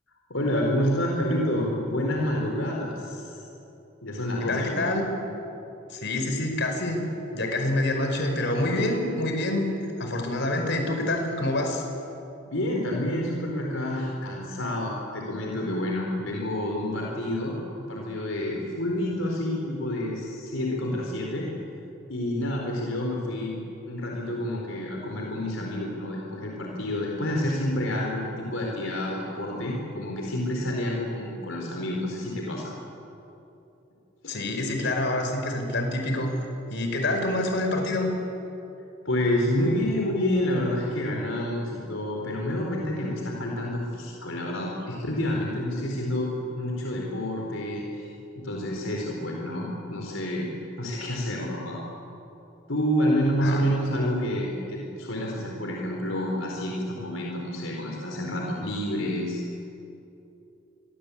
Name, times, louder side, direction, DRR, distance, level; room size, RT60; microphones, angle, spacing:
voice 1, 0.3-3.5 4.0-4.8 12.4-17.6 17.9-21.5 22.1-23.6 23.9-32.7 39.0-48.1 48.4-50.5 50.8-51.8 52.7-59.4, left 1 dB, 85° left, -1 dB, 4.4 m, -28 dB
voice 2, 4.4-5.1 5.9-7.0 7.3-9.7 10.0-11.8 34.3-36.3 36.7-38.1 53.4-53.6, left 1 dB, 60° left, 4 dB, 5.3 m, -26 dB
28.0 x 23.0 x 8.6 m, 2.9 s
head